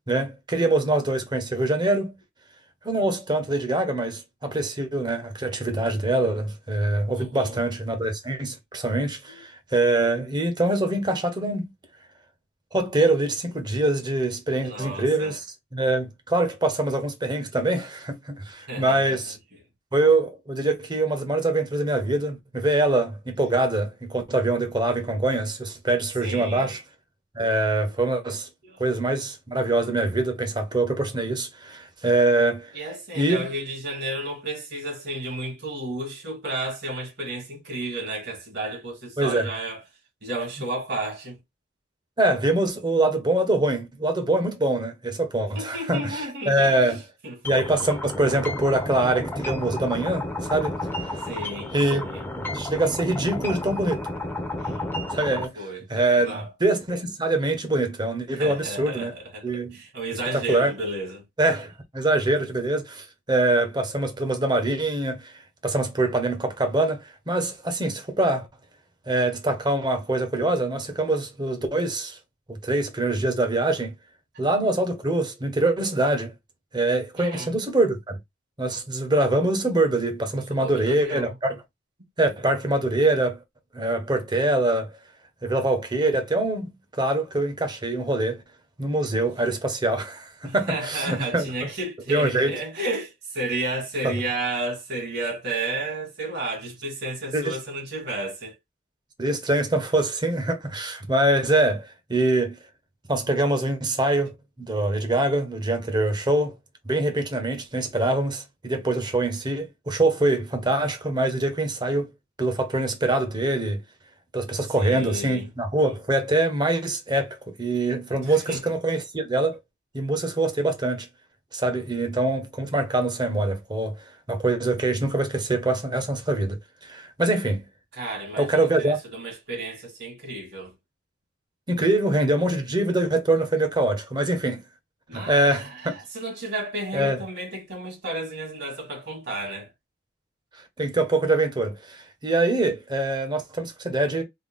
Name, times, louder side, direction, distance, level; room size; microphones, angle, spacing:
voice 1, 0.1-2.2 2.8-11.7 12.7-15.4 15.7-19.4 19.9-26.8 27.4-28.5 28.8-32.8 33.1-33.5 39.2-39.5 42.2-47.0 47.4-51.3 51.7-52.0 52.4-54.1 55.1-59.1 59.4-59.8 60.1-60.2 60.5-60.7 61.4-68.5 69.1-72.2 72.5-73.9 74.4-76.3 76.7-78.2 78.6-81.6 82.2-83.4 83.7-84.9 85.4-88.4 88.8-91.5 92.1-92.6 94.0-94.2 97.3-97.6 99.2-102.6 103.1-106.6 106.8-112.1 112.4-113.8 114.3-119.6 119.9-121.1 121.5-127.6 128.4-129.0 131.7-134.6 135.1-136.0 136.9-137.2 140.8-144.2, right 2 dB, 20° right, 0.9 m, -24 dB
voice 2, 7.2-7.6 9.3-9.4 14.6-15.4 17.7-17.8 18.7-19.2 26.2-26.8 28.6-28.8 32.7-39.8 40.2-41.4 45.5-46.7 47.2-47.4 51.2-52.2 54.6-54.8 55.3-56.5 58.3-61.2 67.4-67.5 77.2-77.6 80.5-81.4 90.4-98.6 114.8-115.5 118.1-118.6 127.9-130.7 135.1-139.7, right 2 dB, 60° right, 2.0 m, -32 dB
sound 1, 47.4-55.4, left 1 dB, 10° left, 0.7 m, -32 dB
3.8 x 2.3 x 3.5 m
head